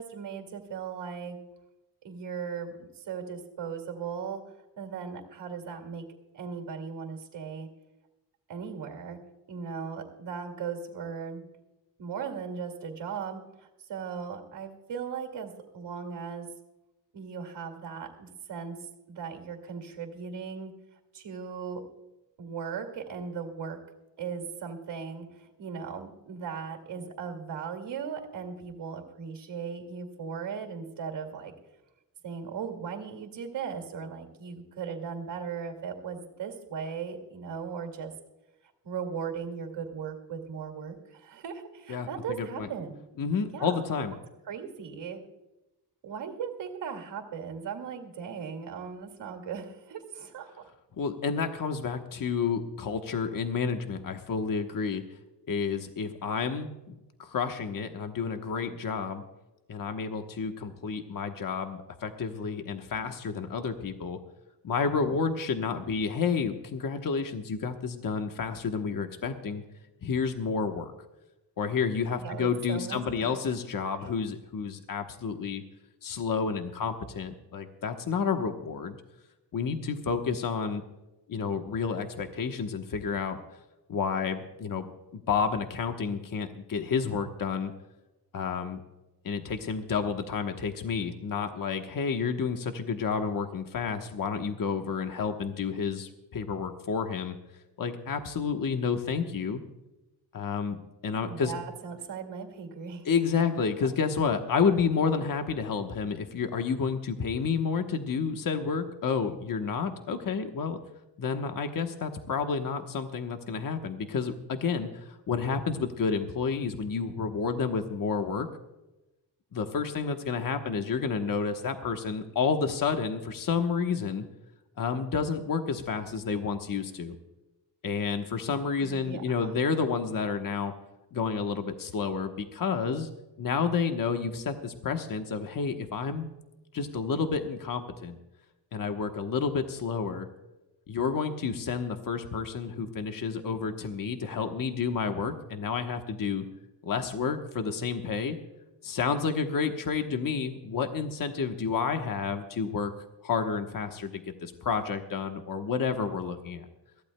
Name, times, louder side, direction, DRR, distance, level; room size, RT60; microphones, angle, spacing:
voice 1, 0.0-1.4 2.0-4.4 4.8-6.1 6.3-7.7 8.5-9.2 9.5-11.5 12.0-16.5 17.1-18.8 19.1-20.7 21.1-21.8 22.4-23.8 24.2-31.5 32.2-38.1 38.8-43.0 43.5-43.8 44.5-45.2 46.0-50.5 72.2-73.3 73.9-74.1 101.3-103.1 128.8-129.5, right 6 dB, 80° right, 4 dB, 2.4 m, -38 dB
voice 2, 42.4-42.7 43.2-44.1 51.0-55.0 55.5-59.2 59.7-64.2 64.6-69.6 70.0-70.9 71.6-75.6 76.0-79.0 79.5-80.8 81.3-83.4 83.9-84.9 85.1-87.7 88.3-88.8 89.2-97.4 97.8-99.6 100.3-101.5 103.0-110.8 111.2-118.5 119.5-124.2 124.8-127.2 127.8-130.7 131.1-133.1 133.4-136.3 136.7-138.2 138.7-140.3 140.9-146.4 146.8-148.4 148.8-152.9 153.2-156.6, left 5 dB, 55° left, 5 dB, 1.1 m, -30 dB
22.5 x 15.5 x 2.2 m, 0.99 s
cardioid pair, 110°, 41 cm